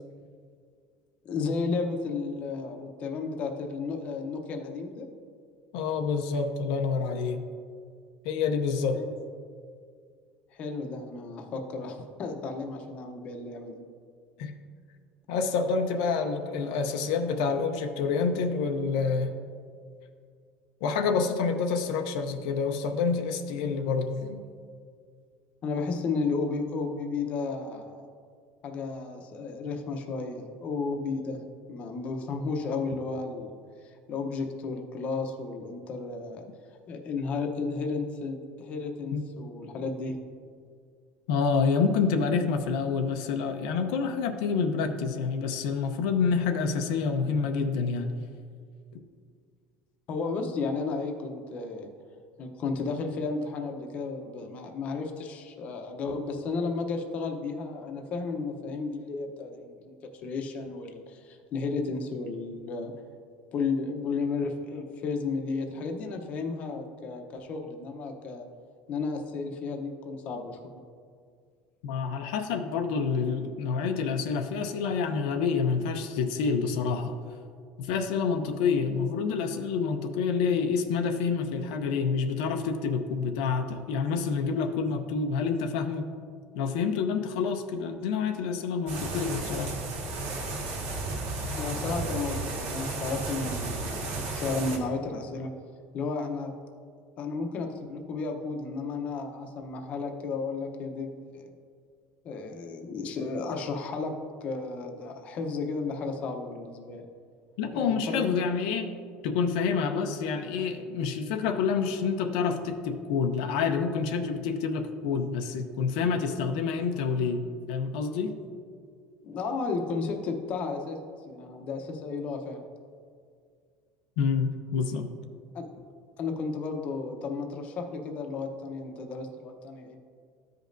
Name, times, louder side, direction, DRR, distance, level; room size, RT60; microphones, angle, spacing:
voice 1, 1.2-5.1 8.9-9.1 10.5-13.8 25.6-28.1 28.6-31.4 31.7-33.5 34.1-36.5 36.9-40.1 50.1-51.9 52.4-62.9 63.5-68.5 68.9-70.8 91.6-95.5 95.9-96.5 97.2-101.5 102.2-104.1 104.4-107.0 107.7-108.4 119.2-121.0 121.3-122.6 125.5-125.7 126.2-130.0, left 4 dB, 35° left, 4 dB, 0.8 m, -33 dB
voice 2, 5.7-7.4 8.2-9.0 14.4-14.5 15.3-19.3 20.8-24.4 39.1-39.2 41.3-48.1 71.8-77.1 77.8-86.1 86.5-89.7 107.6-108.9 109.2-117.4 117.7-118.4 124.2-125.1, left 5 dB, 90° left, 5 dB, 0.6 m, -28 dB
sound 1, 88.9-94.8, right 2 dB, 60° right, 1.7 m, -33 dB
13.5 x 5.2 x 2.6 m, 2.1 s
cardioid pair, 165°, 4 cm